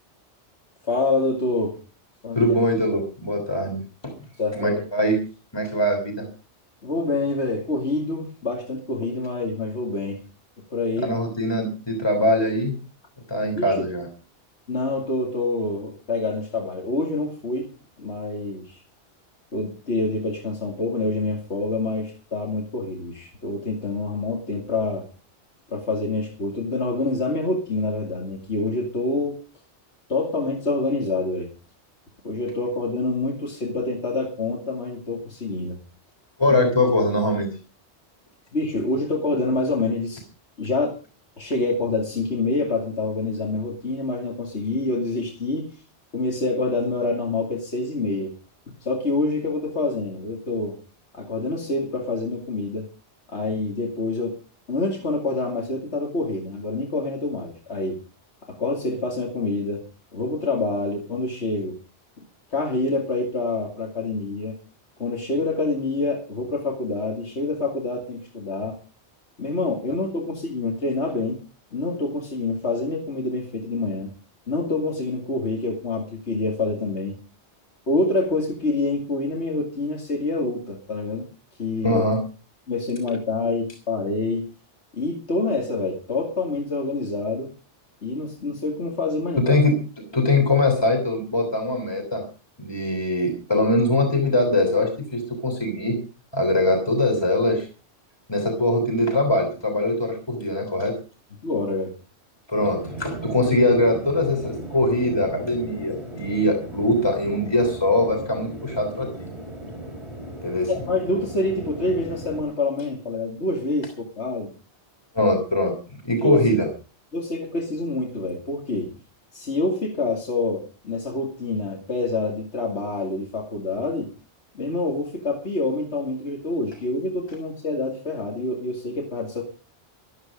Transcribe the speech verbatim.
Fala, doutor. Bom Tudo dia. bom, Ítalo? Boa tarde. Certo, Como é que velho? vai? Como é que vai a vida? Vou bem, velho. Corrido, bastante corrido, mas, mas vou bem. E por Tá na aí? rotina de trabalho aí? Ou tá em casa Ixi, já? não, tô, tô pegado no trabalho. Hoje eu não fui, mas eu tirei o dia pra descansar um pouco, né? Hoje é minha folga, mas tá muito corrido, bicho. Tô tentando arrumar um tempo pra, pra fazer minhas coisas. Tô tentando organizar minha rotina, na verdade, né? Que hoje eu tô totalmente desorganizado, velho. Hoje eu tô acordando muito cedo pra tentar dar conta, mas não tô conseguindo. Qual horário que tu acorda normalmente? Bicho, hoje eu tô acordando mais ou menos. de- Já cheguei a acordar de cinco e meia para tentar organizar minha rotina, mas não consegui, eu desisti. Comecei a acordar no meu horário normal, que é de seis e meia. Só que hoje o que eu tô fazendo? Eu tô acordando cedo para fazer minha comida. Aí depois eu. Antes, quando eu acordava mais cedo, eu tentava correr, né? Agora nem correndo eu tô mais. Aí acordo cedo, faço minha comida, vou pro trabalho. Quando eu chego, carreira para ir para a academia. Quando eu chego da academia, vou para a faculdade. Chego da faculdade, tenho que estudar. Meu irmão, eu não estou conseguindo treinar bem, não estou conseguindo fazer minha comida bem feita de manhã, não estou conseguindo correr, que é um hábito que eu queria fazer também. Outra coisa que eu queria incluir na minha rotina seria a luta, tá ligado? Que eu Aham. comecei no Muay Thai, parei, e tô nessa, velho, totalmente desorganizado, e não, não sei como fazer mais Tu não. tem que, tu tem que começar, então, botar uma meta de pelo menos uma atividade dessa. Eu acho difícil tu conseguir agregar todas elas nessa tua rotina de trabalho. Tu trabalha oito horas por dia, né? Correto? Bora, velho. Pronto. Tu conseguir agregar todas essas corrida, academia e luta em um dia só, vai ficar muito puxado pra ti. Entendeu? Mas luta seria tipo três vezes na semana, pelo menos, tá ligado? Duas vezes, se for caso. Pronto, pronto. E E eu corrida? Eu sei que eu preciso muito, velho. Por quê? Se eu ficar só nessa rotina pesada de trabalho, de faculdade, meu irmão, eu vou ficar pior mentalmente do que eu estou hoje. Porque hoje eu estou tendo uma ansiedade ferrada e eu, eu sei que é por causa dessa.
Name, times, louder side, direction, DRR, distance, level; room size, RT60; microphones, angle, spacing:
voice 1, 0.9-1.8 2.2-2.4 2.9-3.0 4.4-4.8 6.8-10.2 10.7-11.1 13.6-13.9 14.7-17.7 18.0-18.8 19.5-25.0 25.7-29.4 30.1-31.5 32.2-35.8 36.5-36.6 38.5-40.2 40.6-41.0 41.4-45.7 46.1-48.3 48.8-50.8 51.1-52.9 53.3-54.4 54.7-58.0 58.5-59.8 60.1-61.8 62.5-64.5 65.0-68.8 69.4-71.4 71.7-74.1 74.5-77.2 77.9-81.3 81.6-82.0 82.7-84.5 84.9-87.5 88.0-89.6 101.4-101.9 110.7-114.5 116.2-116.4 117.1-118.9 119.3-124.1 124.5-129.4, left 2 dB, 70° left, 1 dB, 2.8 m, -26 dB
voice 2, 2.3-3.8 4.0-4.1 4.6-5.2 5.5-6.3 11.0-12.8 13.3-14.1 36.4-37.5 81.8-82.2 89.5-89.7 90.1-92.2 92.6-95.9 96.3-97.7 98.3-100.9 102.5-109.3 110.4-110.7 115.1-116.7, left 1 dB, 20° left, 3 dB, 3.4 m, -22 dB
sound 1, 102.6-112.4, right 1 dB, 25° right, 4.0 m, -37 dB
14.5 x 13.5 x 5.1 m, 0.36 s
omnidirectional pair, 1.2 m